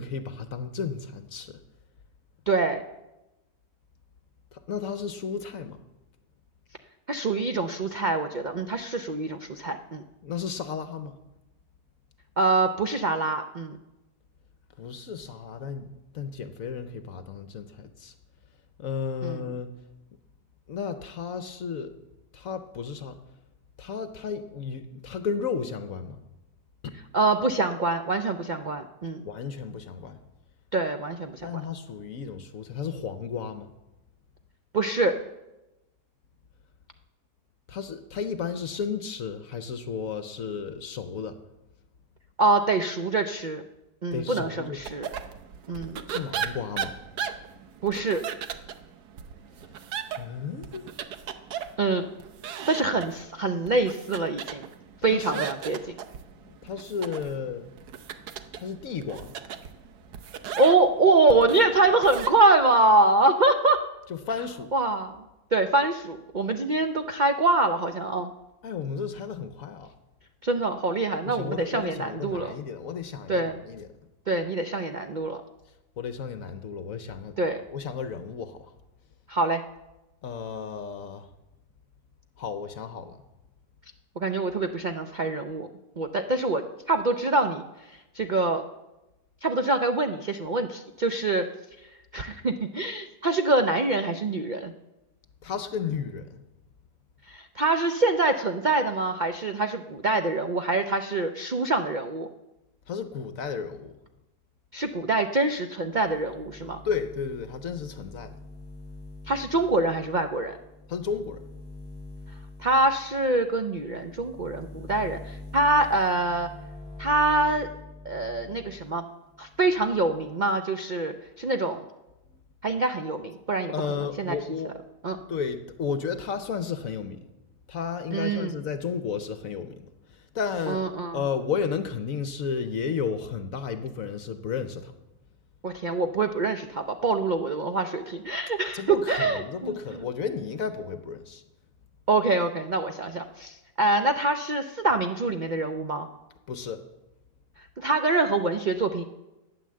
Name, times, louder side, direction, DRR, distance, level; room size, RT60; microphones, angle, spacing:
voice 1, 0.0-1.6 4.5-5.8 10.2-11.2 14.8-15.9 16.1-18.1 18.8-19.7 20.7-21.9 22.3-23.2 23.8-26.2 26.8-27.0 29.3-30.2 31.4-33.7 37.7-41.4 44.1-45.0 46.1-46.9 50.2-50.9 55.1-55.5 56.4-57.7 58.5-59.3 64.1-64.7 68.6-69.9 71.3-73.9 76.0-77.4 77.7-78.7 80.2-81.3 82.4-83.2 95.4-96.4 102.9-104.0 106.8-108.4 110.9-111.4 122.3-122.4 123.7-124.7 125.3-127.3 127.7-129.8 130.1-130.9 131.1-134.9 138.7-141.4 146.5-146.8, left 6 dB, 65° left, 10 dB, 1.1 m, -33 dB
voice 2, 2.5-2.8 7.1-10.0 12.4-13.7 19.2-19.4 27.1-29.2 30.7-31.5 34.7-35.2 42.4-43.6 44.0-45.1 45.7-46.0 47.8-48.2 51.8-52.1 52.7-54.7 55.0-56.0 60.6-63.8 64.7-65.2 65.5-68.3 70.4-72.5 73.3-73.6 74.3-75.4 77.4-77.6 79.3-79.6 84.2-85.7 86.0-88.6 89.4-91.5 92.1-94.7 97.3-102.3 104.7-106.8 109.3-110.6 112.6-116.5 117.0-117.7 118.0-119.0 119.4-121.8 122.6-123.7 124.0-124.4 125.0-125.2 128.1-128.6 130.7-131.2 135.6-139.8 142.1-146.1 147.6-149.0, right 2 dB, 65° right, 7 dB, 0.4 m, -25 dB
sound 1, 44.9-62.3, right 8 dB, 80° right, 1.4 m, -37 dB
sound 2, 106.0-119.0 119.3-120.3, left 2 dB, 10° left, 5.7 m, -45 dB
12.5 x 9.1 x 7.5 m, 1.0 s
omnidirectional pair, 1.7 m